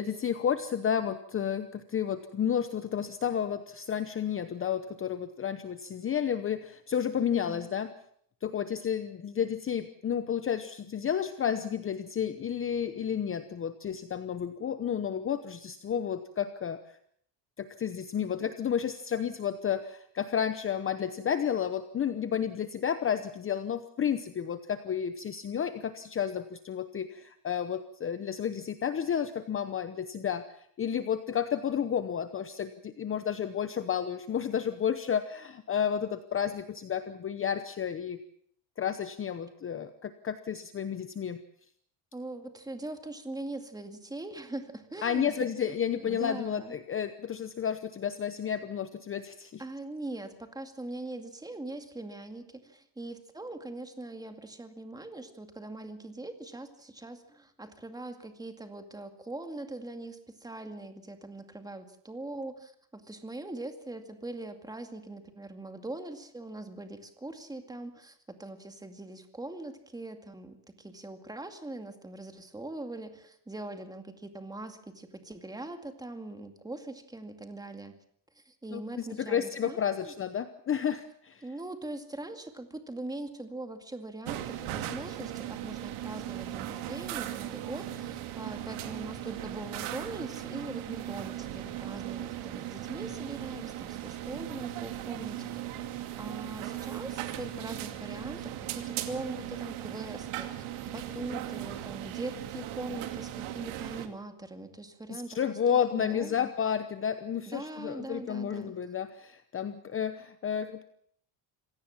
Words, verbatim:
детей хочется, да, вот как ты вот множество вот этого состава вот раньше нету, да, вот которые вот раньше вот сидели, вы все уже поменялось, да. Только вот если для детей, ну, получается, что ты делаешь праздники для детей или, или нет? Вот если там Новый год, ну, Новый год, Рождество, вот как, э, как ты с детьми, вот как ты думаешь, если сравнить вот э, как раньше мать для тебя делала, вот, ну, либо не для тебя праздники делала, но в принципе, вот как вы всей семьей и как сейчас, допустим, вот ты э, вот э, для своих детей так же делаешь, как мама для тебя, или вот ты как-то по-другому относишься, к де- и может даже больше балуешь, может даже больше э, вот этот праздник у тебя как бы ярче и красочнее, вот э, как, как ты со своими детьми. О, Вот э, дело в том, что у меня нет своих детей. А, нет своих детей, я не поняла, я думала, ты, Да. э, потому что ты сказала, что у тебя своя семья, я подумала, что у тебя дети А, есть. Нет, пока что у меня нет детей, у меня есть племянники. И в целом, конечно, я обращаю внимание, что вот когда маленькие дети, часто сейчас открывают какие-то вот э, комнаты для них специальные, где там накрывают стол. А, То есть в моем детстве это были праздники, например, в Макдональдсе, у нас были экскурсии там, потом мы все садились в комнатки, там такие все украшенные, нас там разрисовывали, делали нам какие-то маски типа тигрята там, кошечки и так далее. И Ну, в мы принципе, отмечали красиво, праздники. празднично, да? Ну, то есть раньше как будто бы меньше было вообще вариантов и возможностей, как можно отпраздновать день рождения или Новый год. А, Поэтому у нас только был Макдональдс, и мы вот мы дома сидели праздновать. Это вот с детьми собирались, там, с флешками на пол комнате. А сейчас столько разных вариантов, какие-то комнаты, там, квесты, батуты, там, детские комнаты с какими-то аниматорами. То есть С вариантов настолько животными, много. зоопарки, да, ну все, Да, что да, только да, да. может быть, да. Там э, э,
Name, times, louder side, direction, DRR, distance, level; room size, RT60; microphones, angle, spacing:
voice 1, 0.0-7.9 8.4-16.8 17.6-38.2 38.8-41.4 45.0-49.6 78.7-81.4 105.1-110.8, left 8 dB, 25° left, 11 dB, 0.9 m, -31 dB
voice 2, 7.2-7.7 42.1-46.8 49.6-77.9 78.4-80.1 81.4-95.8 96.2-106.5 107.5-108.7, right 2 dB, 10° right, 7 dB, 2.3 m, -41 dB
sound 1, 84.2-104.1, right 12 dB, 80° right, 2.7 m, -38 dB
26.0 x 17.5 x 7.3 m, 0.65 s
cardioid pair, 155°, 49 cm